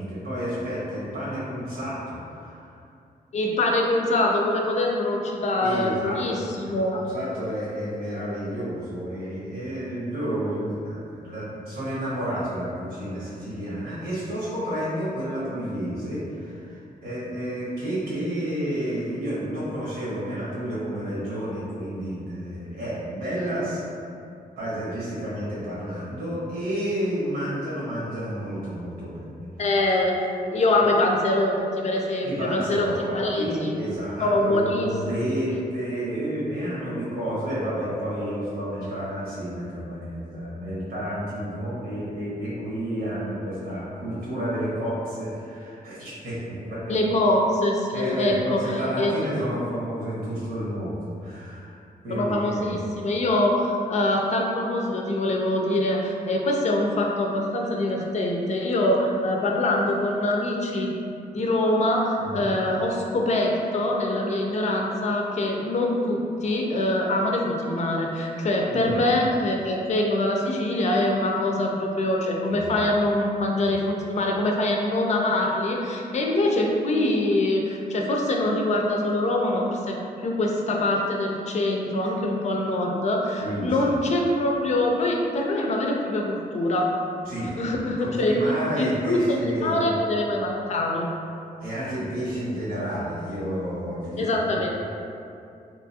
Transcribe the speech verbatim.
Che poi aspetta, il pane cunzato. Il pane cunzato come poterlo citare, è Sì, fatto buonissimo. fatto è è meraviglioso e e giuro, l l sono innamorato della cucina siciliana e sto scoprendo quella pugliese, ehm, ehm, che che io non conoscevo né la Puglia come regione, quindi d è bella s paesaggisticamente parlando e mangiano, mangiano molto, molto bene. Eh, io amo i panzerotti per I esempio, i panzerotti panzerotti, pugliesi sono esatto, le buonissimi. polpette, e ne hanno di cose, vabbè poi io sto nel ta sì naturalmente, nel tarantino e e e qui hanno questa cultura delle cozze, Le cozze, sì, eh le ecco. cozze E tarantine sono famose in tutto il mondo. Sono Quindi famosissime. Io, uhm, a tal proposito ti volevo dire, e questo è un fatto abbastanza divertente, io, uhm, parlando con amici di Roma, Mh. uhm, ho scoperto, nella mia ignoranza, che non tutti, uhm, amano i frutti di mare. Cioè per Mh. me, ehm, che vengo dalla Sicilia, è una cosa proprio cioè come fai a non mangiare i frutti di mare, come fai a non amarli? E invece qui cioè forse non riguarda solo Roma, ma forse più questa parte del centro, anche un po' al nord, Sì, non sì. c'è proprio noi per noi è una vera e propria cultura. Sì, i frutti Cioè di il frut mare e il il frutto di mare pesce non deve mai mancare. e anche il pesce in generale. Io ti Esattamente.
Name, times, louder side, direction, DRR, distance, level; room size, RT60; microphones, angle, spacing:
voice 1, 0.0-2.8 5.5-23.9 24.6-29.5 32.2-46.9 47.9-51.8 52.0-52.8 62.2-62.5 68.7-69.0 72.5-72.8 83.4-84.0 87.2-89.9 91.6-94.6, equal, 85° right, -9 dB, 1.2 m, -30 dB
voice 2, 3.3-7.0 29.6-30.1 30.5-32.9 33.1-33.7 34.2-34.9 46.9-48.6 49.0-49.1 52.1-60.9 61.3-86.9 87.6-88.3 88.8-91.1 94.2-94.7, left 1 dB, 50° left, 0 dB, 0.4 m, -24 dB
2.9 x 2.4 x 2.6 m, 2.5 s
cardioid pair, 100°, 15 cm